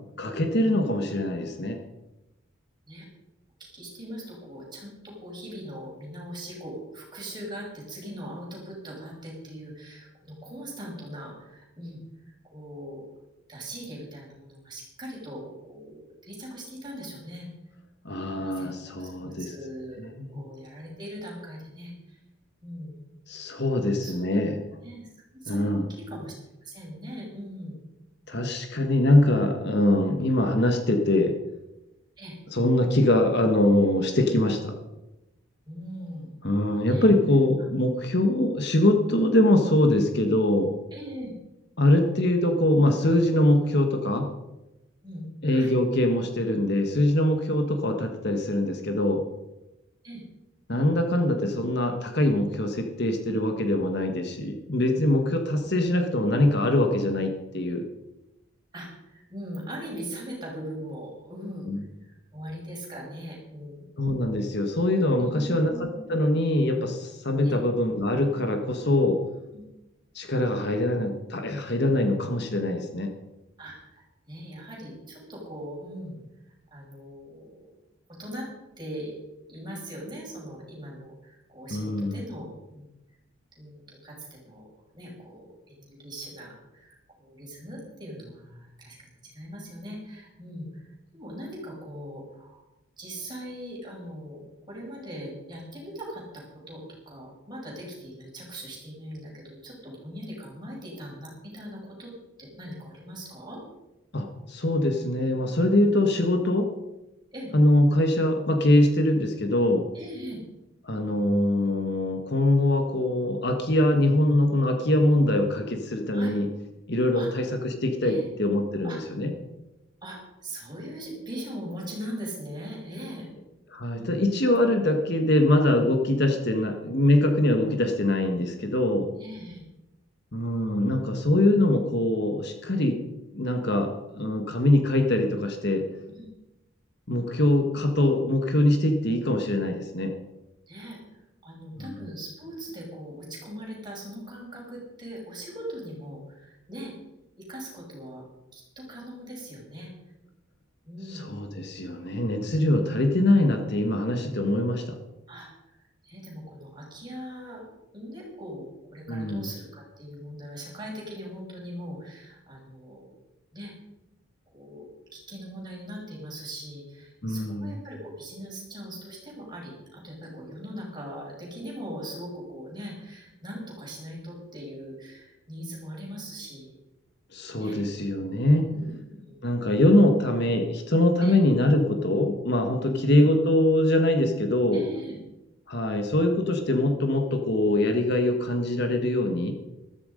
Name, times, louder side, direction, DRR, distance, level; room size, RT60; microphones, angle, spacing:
voice 1, 0.2-1.8 18.0-19.5 20.0-20.4 23.3-24.6 25.5-25.9 28.3-31.3 32.5-34.7 36.4-40.7 41.8-44.3 45.4-49.2 50.7-57.8 61.7-61.8 64.0-69.2 70.1-73.1 81.7-82.2 104.1-106.7 107.5-109.8 110.8-116.5 116.9-119.3 123.7-129.1 130.3-133.0 133.3-135.8 137.1-140.1 141.8-142.0 151.1-155.0 159.1-159.5 167.2-167.7 177.3-178.7 179.4-184.8 185.7-189.5, left 1 dB, 50° left, 5 dB, 1.6 m, -23 dB
voice 2, 3.6-12.0 12.5-13.0 13.5-17.5 18.5-22.2 22.6-23.0 24.0-24.2 24.8-25.0 25.4-27.8 32.2-32.3 35.7-36.3 36.9-37.0 40.9-41.3 45.0-45.7 47.7-47.8 50.0-50.2 55.6-55.8 58.7-63.9 65.1-66.0 67.4-67.6 69.1-69.2 69.5-69.6 73.6-76.2 76.4-77.7 78.2-78.5 78.8-79.1 79.5-82.9 83.5-84.6 84.9-92.6 93.0-94.4 94.7-102.1 102.4-103.6 107.3-107.5 109.9-110.4 116.1-116.3 117.1-117.3 118.0-118.3 118.8-119.0 120.0-123.3 124.0-124.3 128.3-128.6 129.2-129.6 136.1-136.2 140.7-141.0 141.4-146.9 147.4-148.2 148.5-149.9 150.8-151.3 152.1-152.6 155.3-157.6 157.9-158.6 158.9-163.1 163.5-163.7 164.5-176.7 177.5-177.8 178.5-179.4 181.2-181.4 182.8-183.2 184.7-185.2, equal, 20° right, -3 dB, 6.4 m, -40 dB
14.5 x 14.0 x 5.3 m, 0.96 s
head